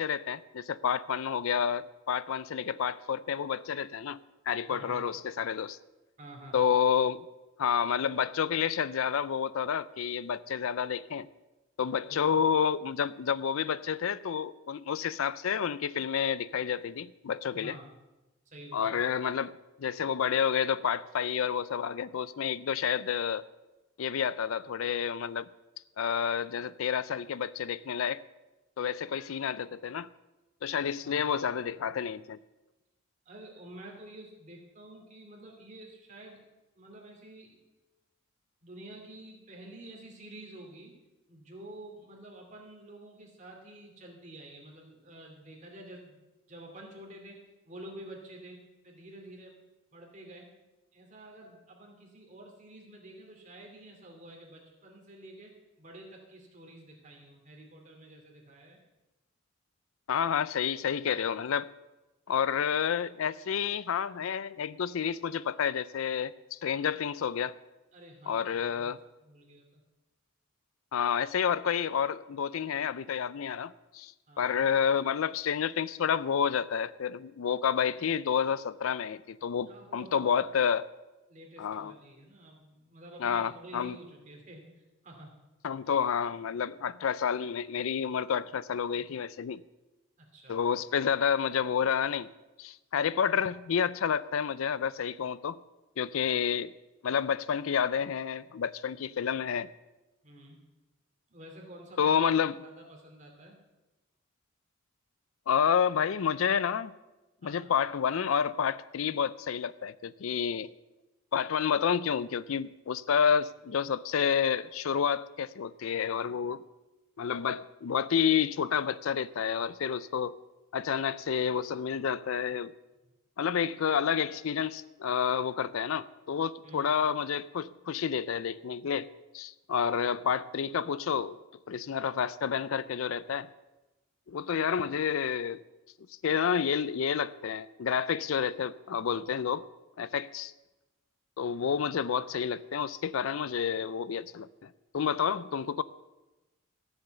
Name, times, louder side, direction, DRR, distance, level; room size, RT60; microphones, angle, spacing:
voice 1, 0.0-4.2 4.5-5.8 6.5-7.2 7.6-11.3 11.8-17.8 18.7-23.4 24.0-25.5 26.0-28.2 28.8-30.1 30.6-32.4 60.1-61.7 62.3-67.5 68.3-69.0 70.9-74.1 74.4-80.9 81.6-81.9 83.2-84.0 85.6-89.6 90.5-92.3 92.6-95.6 96.0-96.7 97.0-99.7 102.0-102.5 105.5-106.9 107.4-110.7 111.3-116.6 117.2-120.4 120.7-122.7 123.4-129.1 129.3-131.4 131.7-133.5 134.3-135.6 136.2-139.6 140.0-140.5 141.4-145.8, left 7 dB, 75° left, 18 dB, 0.4 m, -29 dB
voice 2, 4.7-5.1 6.2-6.8 12.1-12.4 17.5-17.9 18.4-19.0 31.0-31.4 33.2-36.4 36.7-37.6 38.6-40.9 41.3-46.2 46.5-49.6 49.9-50.5 50.9-58.8 67.9-68.9 69.2-69.8 74.3-74.7 79.7-80.3 81.3-85.3 90.2-90.6 93.3-93.4 100.2-100.6 101.3-102.2 102.6-103.6 107.4-107.7 126.6-127.0, right 1 dB, 35° right, 0 dB, 2.6 m, -49 dB
14.0 x 7.2 x 8.0 m, 1.1 s
head